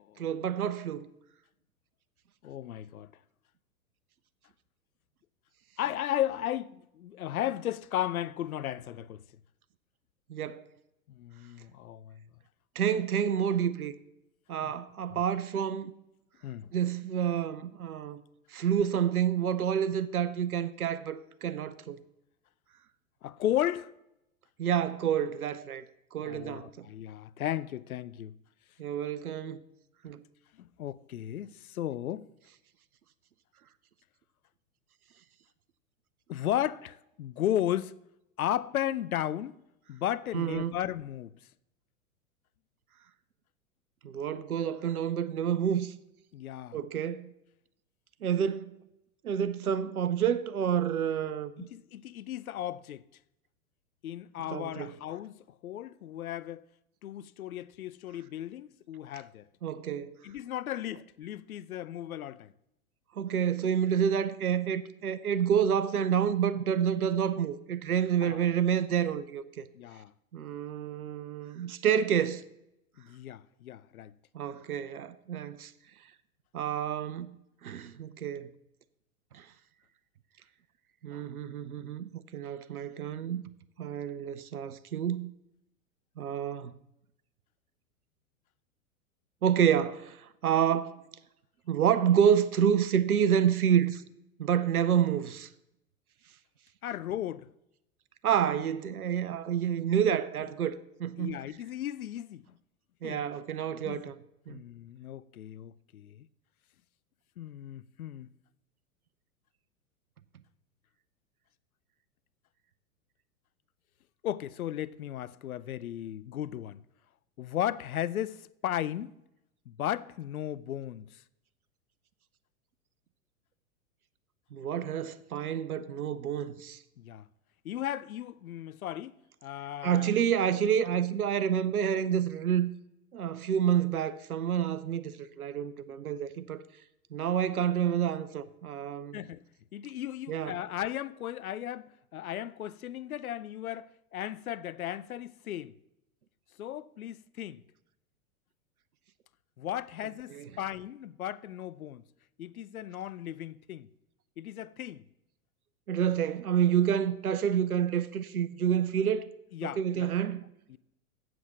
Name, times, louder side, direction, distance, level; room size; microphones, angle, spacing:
voice 1, 0.2-1.1 10.3-10.6 12.7-13.9 14.5-15.9 16.7-18.2 18.5-22.0 24.6-25.8 26.1-26.9 28.8-29.6 30.0-30.2 40.3-40.7 44.0-45.9 46.7-47.3 48.2-48.7 49.2-51.7 54.5-54.9 59.6-60.1 63.2-69.6 70.3-72.5 74.3-75.7 76.5-77.3 77.6-78.5 79.3-79.5 81.0-83.4 83.8-85.3 86.2-86.7 89.4-91.0 91.7-94.0 94.4-95.5 98.2-101.4 103.0-104.2 104.5-104.6 124.5-126.8 129.8-132.7 133.1-136.6 137.1-139.2 140.3-140.6 150.3-150.5 155.9-159.3 159.6-160.4, right 9 dB, 80° right, 0.8 m, -28 dB
voice 2, 2.4-3.1 5.8-9.2 11.1-12.3 14.6-14.7 16.4-16.7 23.2-24.0 26.2-28.3 30.6-32.3 36.3-37.9 38.4-39.6 39.9-41.3 46.3-46.8 51.6-53.0 54.0-55.4 55.6-56.6 57.0-59.5 60.2-62.5 68.2-68.5 69.7-70.1 73.0-74.1 96.8-97.5 101.2-102.4 103.0-103.2 103.8-104.0 104.5-106.3 107.4-108.3 114.2-116.8 117.4-119.1 119.7-121.2 127.0-127.2 127.6-129.1 129.4-130.1 139.1-139.4 139.7-145.7 146.6-147.6 149.6-152.0 152.4-153.9 154.4-155.0 159.5-160.1 160.7-160.8, left 12 dB, 75° left, 0.6 m, -35 dB
7.9 x 7.8 x 7.0 m
hypercardioid pair, 100°, 43 cm